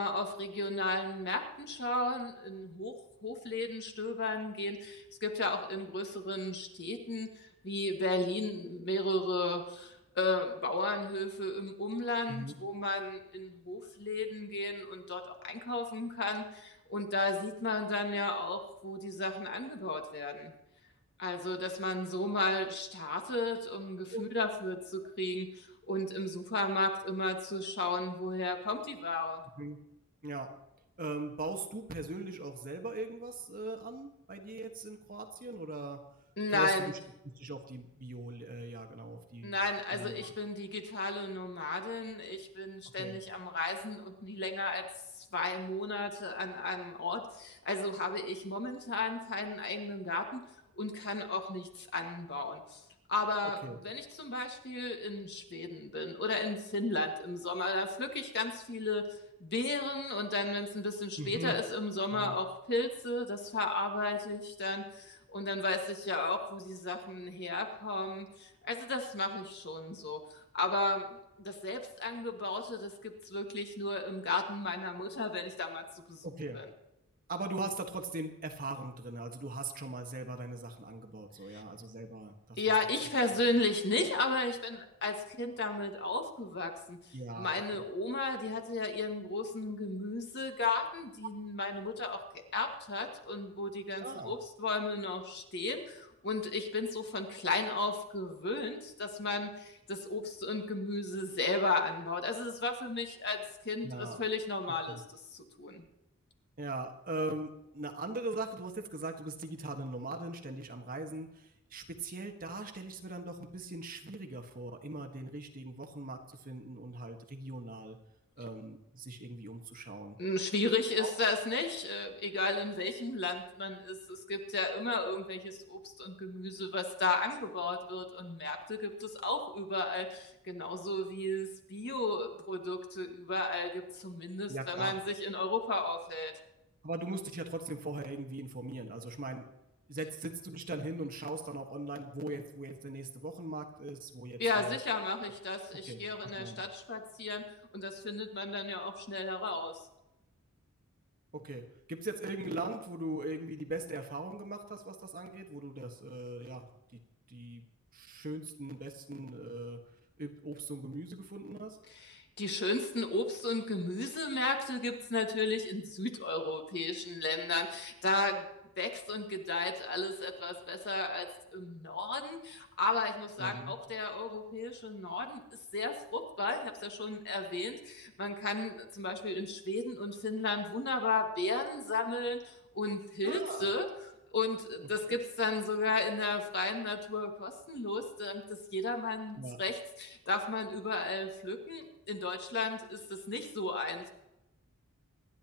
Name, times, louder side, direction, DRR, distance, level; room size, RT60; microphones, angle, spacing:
voice 1, 0.0-2.9 3.2-20.5 21.2-29.4 36.4-36.9 39.4-44.8 45.3-50.4 50.8-52.8 53.1-59.0 59.4-68.3 68.6-70.2 70.5-71.2 71.4-75.8 76.1-76.2 76.5-76.6 81.5-81.6 82.6-87.0 87.4-105.0 105.3-105.8 120.2-136.3 144.4-147.5 147.7-149.7 162.4-168.4 168.8-175.4 175.7-183.9 184.3-188.4 188.7-194.1, left 2 dB, 50° left, 4 dB, 1.8 m, -34 dB
voice 2, 24.1-24.5 29.6-29.8 30.2-30.5 31.0-36.0 36.5-36.9 37.4-39.5 39.9-40.3 43.0-43.2 53.6-53.8 61.2-61.5 62.1-62.3 76.2-76.6 77.3-82.6 87.1-87.8 94.0-94.3 103.8-104.2 104.9-105.0 106.6-118.0 118.4-120.2 121.0-121.1 134.5-134.9 136.8-139.4 139.9-144.8 145.8-146.6 151.3-151.6 151.9-156.7 157.3-157.6 157.9-159.8 160.2-161.8 173.4-173.7 183.2-183.7 185.1-185.2 189.4-189.6, right 2 dB, 40° right, 5 dB, 1.5 m, -40 dB
26.5 x 10.5 x 3.0 m, 0.90 s
head